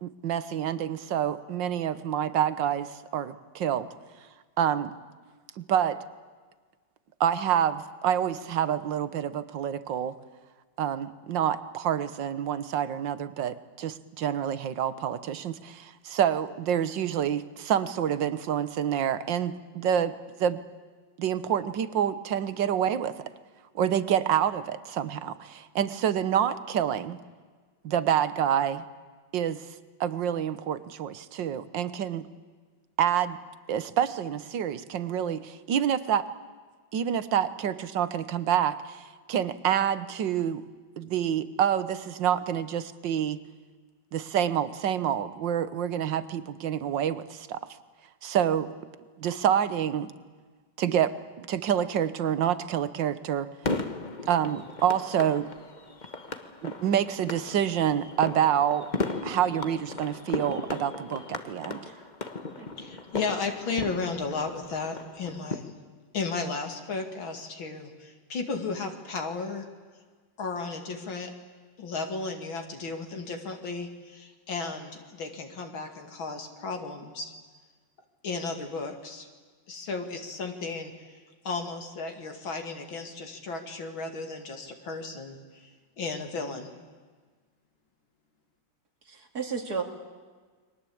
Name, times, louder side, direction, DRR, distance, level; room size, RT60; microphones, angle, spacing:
voice 1, 0.0-3.9 4.6-4.9 5.6-6.0 7.2-10.2 10.8-20.6 21.2-23.2 23.7-27.2 27.8-28.8 29.3-29.6 30.0-32.3 33.0-33.4 33.7-36.3 36.9-40.6 41.0-43.4 44.1-47.6 48.2-48.7 49.2-50.1 50.8-53.5 54.3-55.5 56.6-58.9 59.2-61.8, right 9 dB, 65° right, 14 dB, 1.7 m, -27 dB
sound 1, 53.6-65.6, left 3 dB, 25° left, 1.2 m, -36 dB
voice 2, 62.8-65.7 66.1-69.7 70.4-71.3 71.8-77.3 78.2-79.3 79.7-81.2 81.4-85.7 86.0-86.7, left 4 dB, 70° left, 4 dB, 3.1 m, -34 dB
voice 3, 89.1-89.8, right 5 dB, 50° right, 5 dB, 3.0 m, -33 dB
29.5 x 23.0 x 8.6 m, 1.5 s
omnidirectional pair, 2.3 m